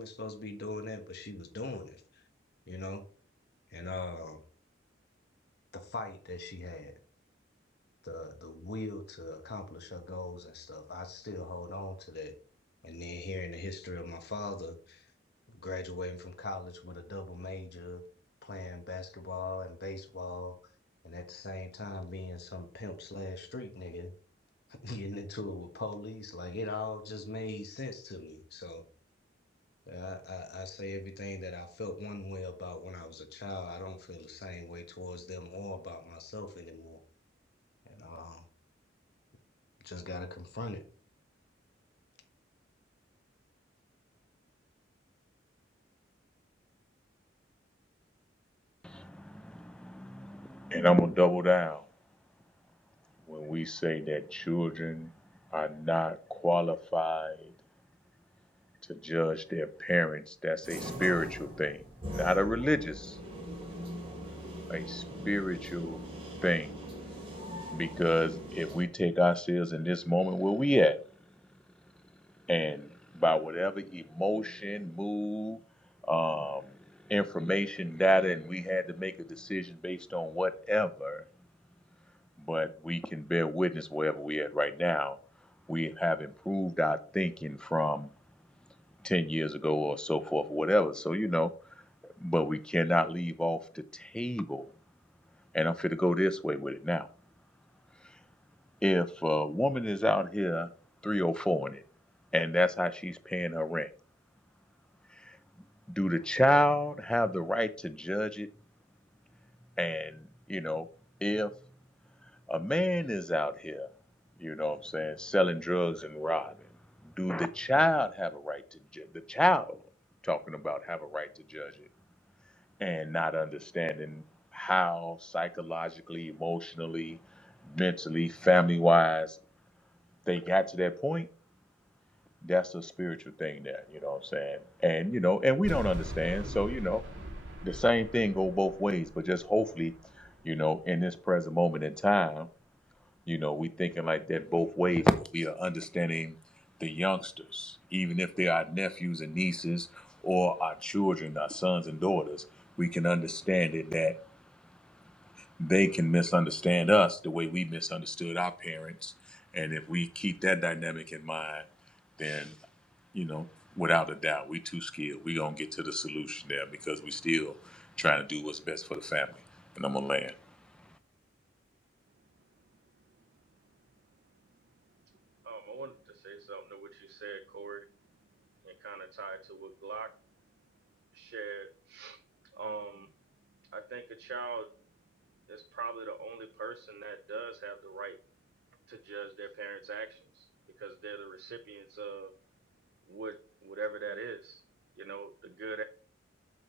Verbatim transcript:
was supposed to be doing that, but she was doing it, you know? And uh, the fight that she had, the the will to accomplish her goals and stuff, I still hold on to that. And then hearing the history of my father, graduating from college with a double major, playing basketball and baseball, and at the same time being some pimp slash street nigga, getting into it with police, like it all just made sense to me. So I, I, I say everything that I felt one way about when I was a child, I don't feel the same way towards them or about myself anymore. And um, just gotta confront it. And I'm gonna double down when we say that children are not qualified to judge their parents. That's a spiritual thing, not a religious, a spiritual thing. Because if we take ourselves in this moment where we at, and by whatever emotion, mood, um, information, data, and we had to make a decision based on whatever, but we can bear witness wherever we at right now, we have improved our thinking from ten years ago or so forth, or whatever. So, you know, but we cannot leave off the table. And I'm fit to go this way with it now. If a woman is out here three oh four in it, and that's how she's paying her rent, do the child have the right to judge it? And, you know, if a man is out here, you know what I'm saying, selling drugs and robbing, do the child have a right to judge? The child, talking about, have a right to judge it, and not understanding how psychologically, emotionally, mentally, family-wise they got to that point? That's a spiritual thing there, you know what I'm saying? And, you know, and we don't understand. So, you know, the same thing go both ways, but just hopefully, you know, in this present moment in time, you know, we thinking like that both ways. We are understanding the youngsters, even if they are nephews and nieces or our children, our sons and daughters, we can understand it that they can misunderstand us the way we misunderstood our parents. And if we keep that dynamic in mind, then, you know, without a doubt, we too skilled. We gonna get to the solution there because we still trying to do what's best for the family. And I'm gonna land. Um, I wanted to say something to what you said, Corey, and kind of tie to what Glock shared. Um, I think a child is probably the only person that does have the right to judge their parents' actions, because they're the recipients of what whatever that is, you know, the good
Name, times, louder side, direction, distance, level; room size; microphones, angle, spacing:
voice 1, 0.0-2.2 2.7-3.0 3.7-4.4 5.7-7.0 8.0-12.3 12.8-15.1 15.5-18.0 18.4-20.7 21.0-24.1 24.7-28.8 29.9-37.0 37.8-38.4 39.8-40.8, left 2 dB, 60° left, 1.3 m, -41 dB
voice 2, 48.8-51.8 53.3-55.1 55.5-57.5 58.9-61.8 62.1-63.2 64.7-66.0 66.4-66.8 67.7-71.0 72.5-75.6 76.0-76.7 77.1-81.2 82.4-85.2 85.7-88.1 89.0-91.5 92.2-94.7 95.5-97.1 98.8-100.7 101.0-101.8 102.3-103.9 105.2-105.4 106.0-108.5 109.8-110.9 111.2-111.5 112.5-113.9 114.4-116.6 117.2-119.8 120.2-121.7 122.8-124.2 124.5-127.2 127.6-129.4 130.3-131.3 132.4-137.0 137.6-139.9 140.2-142.5 143.3-146.3 146.8-152.4 152.8-154.1 155.3-161.6 162.2-162.6 163.1-163.5 163.8-169.4 169.8-170.3, left 1 dB, 5° left, 0.6 m, -30 dB
sound 1, 60.6-68.8, equal, 30° right, 3.0 m, -41 dB
sound 2, 135.6-140.8, equal, 75° right, 2.7 m, -41 dB
voice 3, 175.4-177.8 178.6-180.1 181.1-182.2 182.5-183.1 183.7-184.7 185.5-188.2 188.9-190.5 190.8-192.3 193.1-193.4 193.6-194.6 195.0-195.8, right 4 dB, 60° right, 0.5 m, -41 dB
7.8 x 7.8 x 3.1 m
head